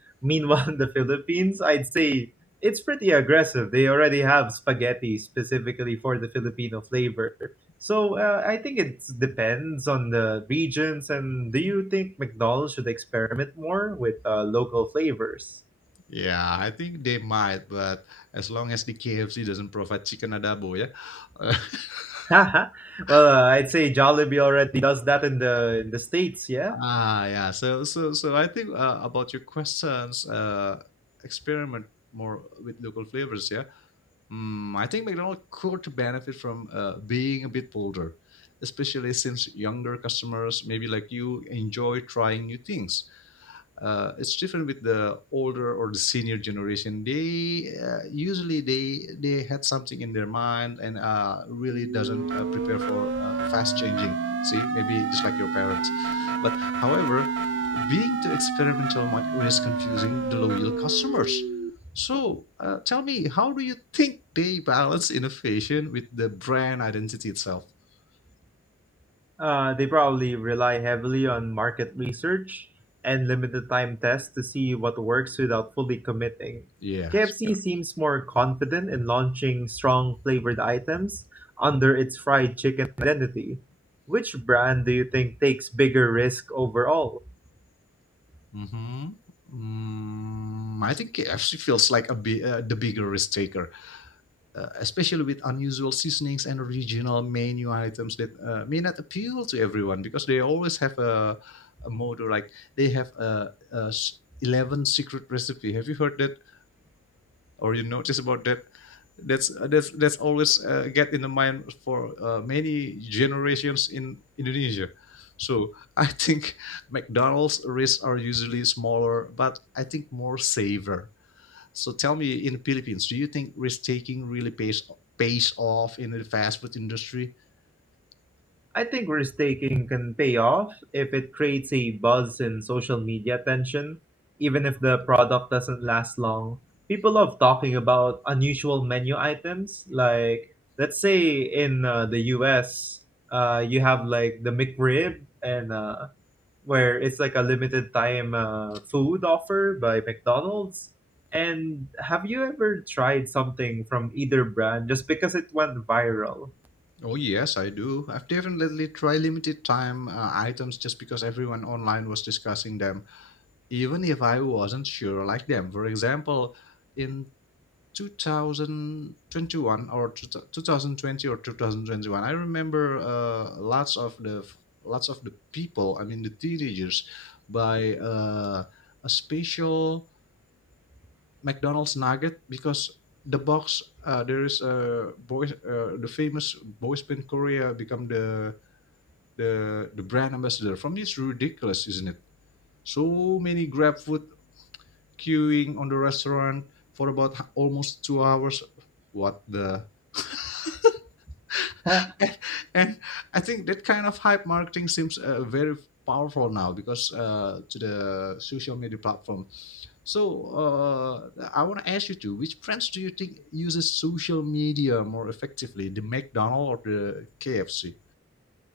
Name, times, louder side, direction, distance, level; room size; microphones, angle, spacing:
voice 1, 0.2-2.3 2.6-7.3 7.8-15.6 22.3-26.8 69.4-72.7 73.0-76.6 77.1-81.2 81.6-83.6 84.1-87.2 128.7-134.0 134.4-136.6 136.9-140.4 140.8-143.0 143.3-146.1 146.7-150.9 151.3-156.5 201.9-202.1, right 1 dB, 10° right, 0.3 m, -24 dB
voice 2, 16.1-22.3 23.1-23.2 26.7-30.8 31.3-31.8 32.1-33.6 34.3-38.1 38.6-43.0 43.4-54.2 54.4-57.3 57.7-61.4 62.0-67.6 76.8-77.5 88.5-89.2 89.5-94.1 94.5-104.1 104.4-106.3 107.6-121.1 121.5-124.8 125.2-127.3 157.0-163.3 163.7-166.5 167.0-167.3 167.9-174.5 174.8-178.6 179.0-180.0 181.4-182.9 183.2-188.5 189.4-192.2 192.9-194.2 195.2-196.6 197.0-198.7 199.1-199.8 200.1-201.0 201.5-205.8 206.1-217.9, left 4 dB, 90° left, 0.7 m, -27 dB
sound 1, 51.7-61.7, right 5 dB, 65° right, 0.7 m, -28 dB
11.0 x 6.3 x 2.9 m
head